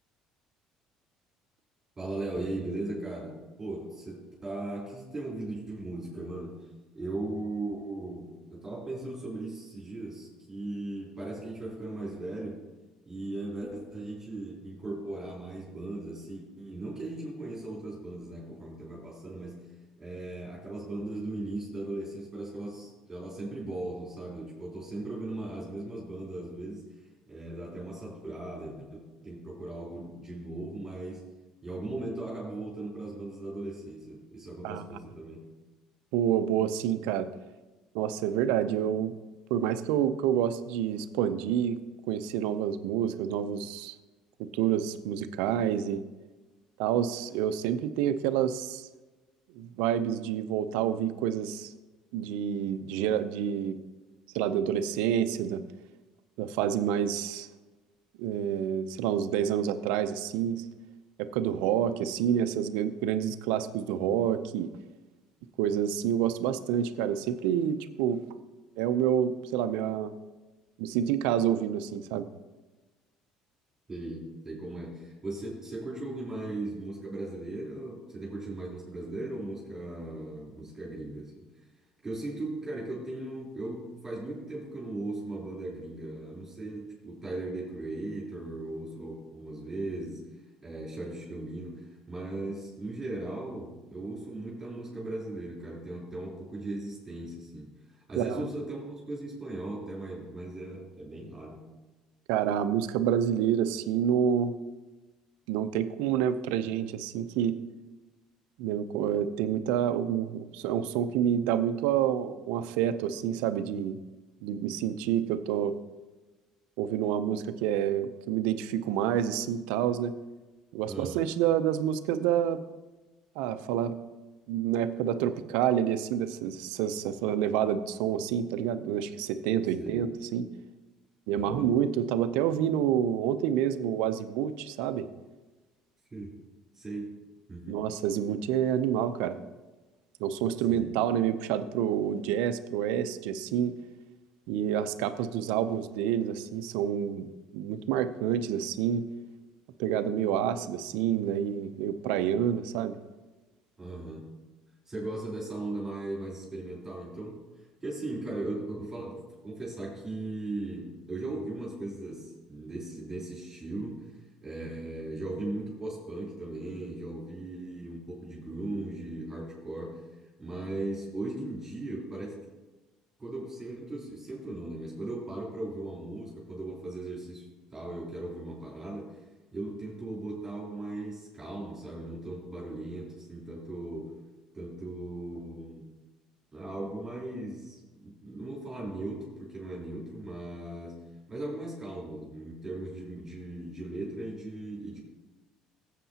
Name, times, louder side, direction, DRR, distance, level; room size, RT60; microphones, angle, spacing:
voice 1, 2.0-6.7 6.9-12.7 13.1-19.7 20.0-27.0 27.3-31.3 31.6-35.4 73.9-81.5 82.0-90.2 90.6-101.6 120.9-121.3 129.8-130.1 131.4-131.7 136.1-136.4 136.7-137.2 137.5-137.8 140.7-140.9 153.8-154.3 154.9-164.1 164.4-170.0 170.4-172.5 173.2-179.2 179.5-184.2 184.5-185.9 186.5-191.0 191.3-195.0, right 2 dB, 20° right, -5 dB, 3.7 m, -38 dB
voice 2, 36.1-37.3 37.9-39.1 39.5-41.8 42.1-44.0 44.5-46.0 46.8-48.9 49.5-51.7 52.1-53.8 54.3-55.6 56.4-57.5 58.2-60.6 61.2-64.7 65.6-68.2 68.8-70.1 70.8-72.3 98.2-98.5 102.3-104.5 105.5-107.6 108.6-114.0 114.4-115.8 116.8-120.1 120.7-122.6 123.4-123.9 124.5-130.5 131.3-135.1 137.7-139.4 140.2-143.7 144.5-149.0 149.8-153.0, right 9 dB, 80° right, 11 dB, 0.5 m, -28 dB
14.5 x 8.2 x 2.8 m, 1.2 s
supercardioid pair, 85°, 2 cm